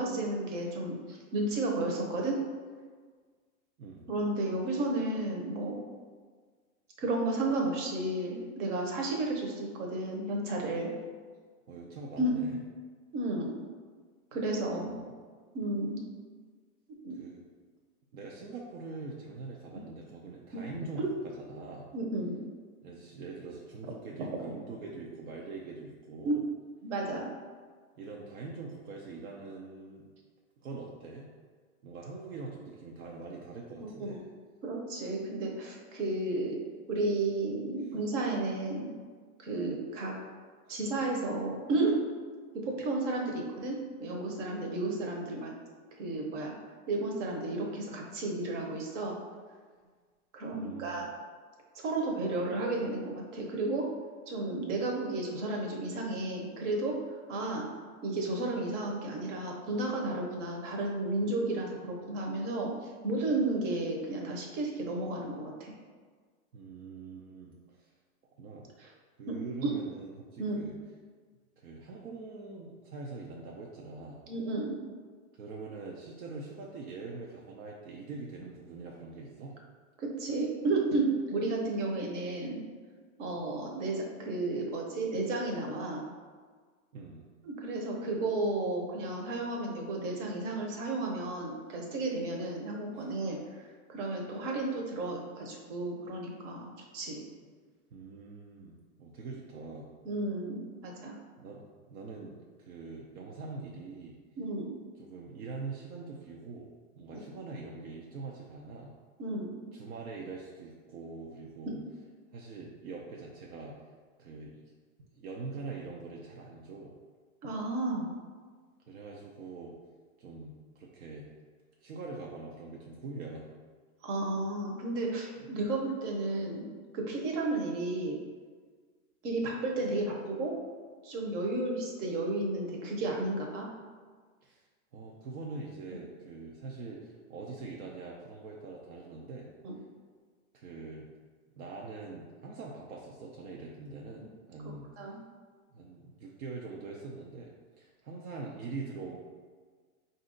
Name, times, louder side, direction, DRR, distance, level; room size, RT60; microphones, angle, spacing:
voice 1, 0.0-2.4 4.1-5.8 7.0-10.9 12.2-12.3 13.1-13.6 14.3-14.9 15.5-16.0 16.9-17.2 21.0-21.1 21.9-22.4 23.8-23.9 26.2-26.3 26.8-27.3 33.8-34.2 34.6-36.6 36.9-38.9 39.4-40.1 40.7-42.1 42.5-45.5 46.0-46.6 46.9-49.1 50.3-51.1 51.8-53.9 54.3-57.0 57.3-57.7 58.0-62.7 63.0-65.7 68.8-68.9 69.3-69.4 69.6-69.7 70.4-70.6 74.3-74.8 80.0-82.6 83.2-86.0 87.4-93.4 93.9-97.2 100.0-101.1 104.4-104.8 109.2-109.5 117.4-118.1 124.0-126.7 126.9-128.2 129.2-130.6 131.0-133.7 139.6-139.7 145.0-145.2, right 2 dB, 55° right, 0 dB, 1.0 m, -32 dB
voice 2, 11.7-12.6 14.8-15.1 17.1-17.4 18.1-21.9 22.8-26.4 28.0-30.0 30.6-31.3 31.8-34.3 40.7-40.8 50.5-51.1 66.5-67.9 68.4-68.6 69.2-70.7 71.6-74.2 75.3-79.5 86.9-87.3 92.9-93.1 97.9-99.9 101.4-104.2 105.0-106.7 107.0-108.9 109.7-111.8 112.3-113.7 114.2-114.6 115.2-116.9 118.9-119.7 120.2-121.3 121.8-123.5 125.4-125.5 134.4-134.7 134.9-139.5 140.5-141.1 141.6-145.0 145.7-149.2, right 3 dB, 75° right, -2 dB, 0.7 m, -43 dB
4.2 x 2.7 x 3.9 m, 1.6 s
supercardioid pair, 160°, 44 cm